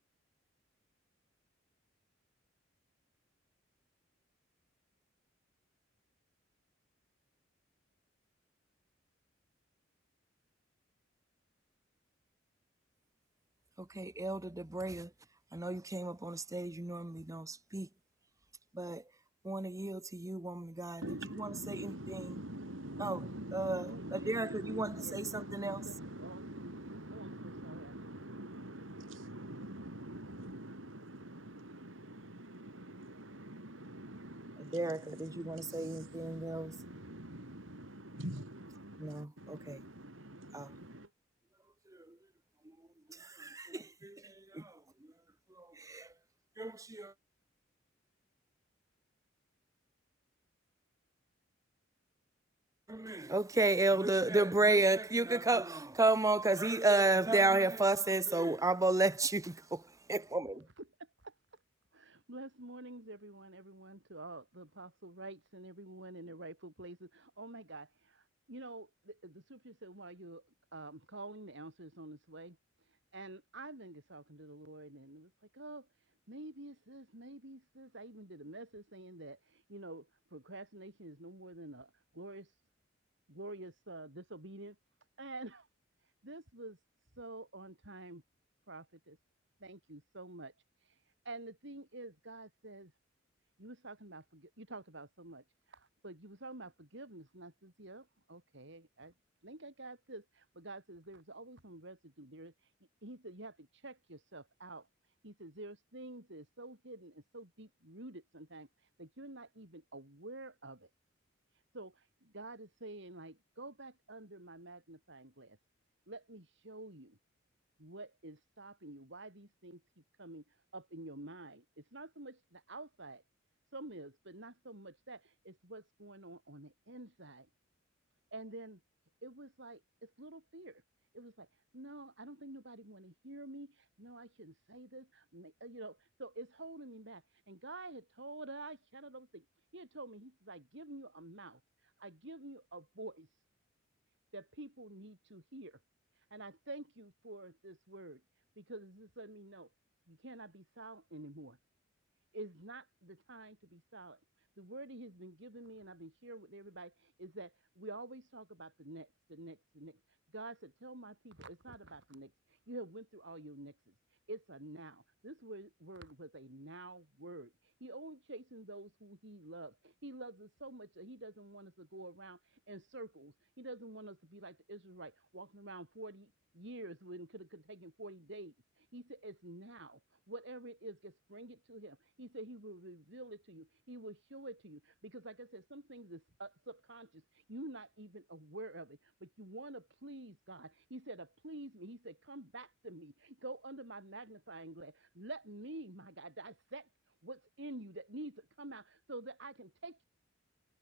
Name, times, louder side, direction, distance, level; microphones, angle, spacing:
voice 1, 13.8-15.1 15.5-17.9 18.7-19.0 19.4-21.0 21.4-22.4 23.0-23.2 23.5-25.8 34.6-36.7 39.0-39.8 40.5-40.7 41.9-42.2 42.6-42.8 43.1-45.1 45.5-46.1 46.6-47.1 52.9-60.7, right 2 dB, 15° right, 0.9 m, -32 dB
voice 2, 21.0-41.1, right 1 dB, 85° right, 7.5 m, -45 dB
voice 3, 23.8-26.7 27.1-28.0 60.8-61.6 61.9-82.6 83.3-84.8 85.2-85.7 86.0-86.8 87.1-88.2 88.7-89.2 89.6-90.5 90.8-92.9 93.6-99.1 99.4-102.7 103.0-110.9 111.5-115.6 116.1-117.2 117.8-123.2 123.7-127.5 128.3-128.8 129.2-130.8 131.1-139.5 139.7-143.3 144.3-145.8 146.1-148.2 148.6-149.7 150.1-151.6 152.3-200.0, right 2 dB, 65° right, 7.5 m, -49 dB
head